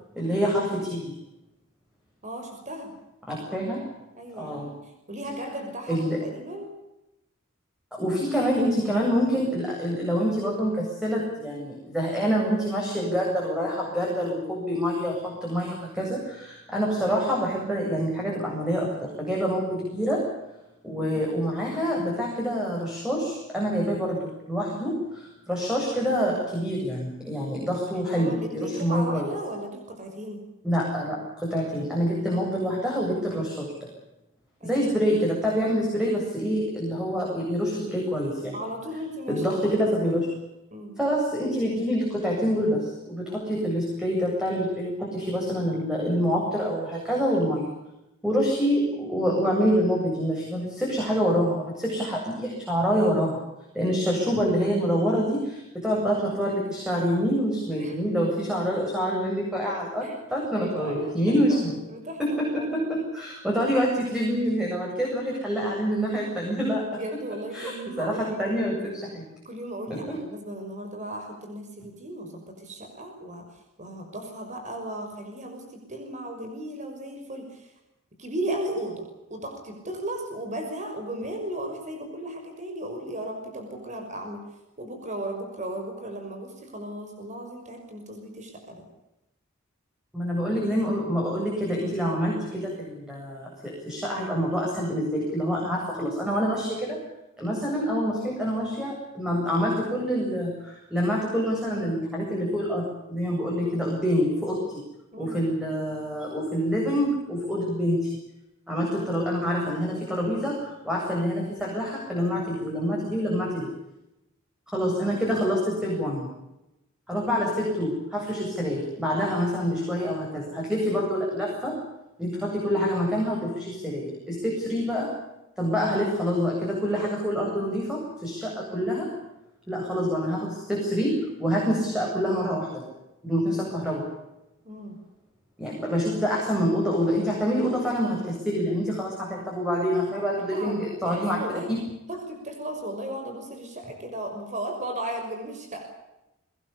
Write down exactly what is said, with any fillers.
اللي هي حرف تي. اه شفتها. عارفاها؟ ايوه. اه وليها جردل بتاعها تقريبا. وفي كمان انت كمان ممكن لو انت برضه مكسله يعني زهقانه وانت ماشيه بجردل ورايحه بجردل وكوبي ميه وحط ميه وهكذا. انا بصراحه بحب يعني الحاجه تبقى عمليه اكتر، فجايبه موب كبيره ومعاها بتاع كده رشاش، انا جايباه برضه لوحده، رشاش كده كبير يعني يعني ضغطه حلو يرش الميه كويس. ولا دول قطعتين؟ لا لا قطعتين، انا جبت الموب لوحدها وجبت الرشاش ده زي سبراي كده بتاع بيعمل سبراي، بس ايه اللي هو بيرش سبراي كويس يعني على طول انت الضغط كده فبيرش. فبس انت بتجيبي القطعتين دول بس وبتحطي في السبراي ده بتاع السبراي بتحطي فيه مثلا المعطر او هكذا والميه ورشي واعملي بالموب دي ماشي، ما بتسيبش حاجه وراها، ما بتسيبش حقيقي شعرايه وراها، لان الشرشوبه اللي هي المدوره دي بتقعد بقى تنطر لك الشعر يمين وشمال، يمين لو في شعر شعر منك واقع على الارض تنطر يمين وشمال وتقعدي بقى تتلمي من هنا بعد كده تروحي تحلقي عليه من الناحيه الثانيه. لا بجد والله بصراحه الثانيه ما بتسيبش حاجه. كل يوم اقول لك بالنسبه النهارده بقى احط لنفسي روتين واظبط الشقه وهنضفها بقى واخليها بصي بتلمع وجميله وزي الفل. كبيره قوي اوضه وطاقتي بتخلص وبزهق وبمل واروح سايبه كل حاجه تاني واقول يا رب طب بكره هبقى اعمل وبكره ورا بكره ورا بكره لما بصي خلاص والله العظيم تعبت من تظبيط الشقه ده. ما انا بقول لك زي ما بقول لك كده، انت لو عملتي كده في في الشقه هيبقى الموضوع اسهل بالنسبه لك، اللي هو انا عارفه خلاص انا وانا ماشيه كده مثلا اول ما صحيت انا ماشيه عملت كل لمعت كل مثلا الحاجات اللي فوق الارض زي ما بقول لك كده قدامي في اوضتي وفي وفي الليفنج وفي اوضه بنتي، عملت الترابيزه انا عارفه ان هنا في ترابيزه وعارفه ان هنا في سراحه فلمعت دي ولمعت دي ولمعت دي خلاص انا كده خلصت ستيب واحد. هروح بقى على ستيب اتنين هفرش السراير بعدها مثلا بشويه او هكذا، هتلفي برضو لفه انت تحطي كل حاجه مكانها وتفرشي السراير. ستيب تلاتة بقى طب بقى هلف خلاص بقى كده كل حاجه فوق الارض نظيفه في الشقه كلها، لا خلاص بقى انا هاخد ستيب تلاتة وهكنس الشقه كلها مره واحده بمكنسه الكهرباء. يعني بشوف ده احسن من اوضه اوضه، انت هتعملي اوضه فعلا وهتكسلي لان انت خلاص هتعتبوا وبعدين هتلاقي بقى تقعدي تقعدي مع التراكيب طاقتي بتخلص والله واقعد ابص للشقه كده وفوات بقعد اعيط جنب الشقه.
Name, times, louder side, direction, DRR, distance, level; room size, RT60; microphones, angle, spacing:
voice 1, 0.2-1.1 3.3-3.9 4.4-4.7 5.9-6.2 7.9-20.2 20.8-29.3 30.6-33.7 34.6-38.5 39.3-40.3 41.0-47.8 48.2-53.3 53.7-61.8 62.2-67.0 67.5-69.2 69.9-70.2 90.1-97.0 97.4-104.8 105.2-108.1 108.7-113.7 114.7-116.3 117.1-121.8 122.2-125.1 125.6-129.1 129.7-132.8 133.2-134.0 135.6-141.8, equal, 5° right, -3 dB, 7.9 m, -26 dB
voice 2, 2.2-2.9 3.5-3.7 4.1-6.7 21.0-21.2 27.9-30.4 32.3-32.5 34.6-34.7 38.5-39.6 40.7-40.9 57.8-58.0 60.0-60.1 60.6-61.2 61.5-61.6 61.9-62.8 67.0-68.5 69.4-73.4 73.8-77.7 78.2-79.0 79.3-84.5 84.8-88.8 105.1-105.4 117.1-117.3 134.6-135.0 135.9-136.1 140.5-141.7 142.1-145.9, right 1 dB, 35° right, 4 dB, 6.0 m, -36 dB
24.0 x 21.0 x 8.5 m, 0.92 s
head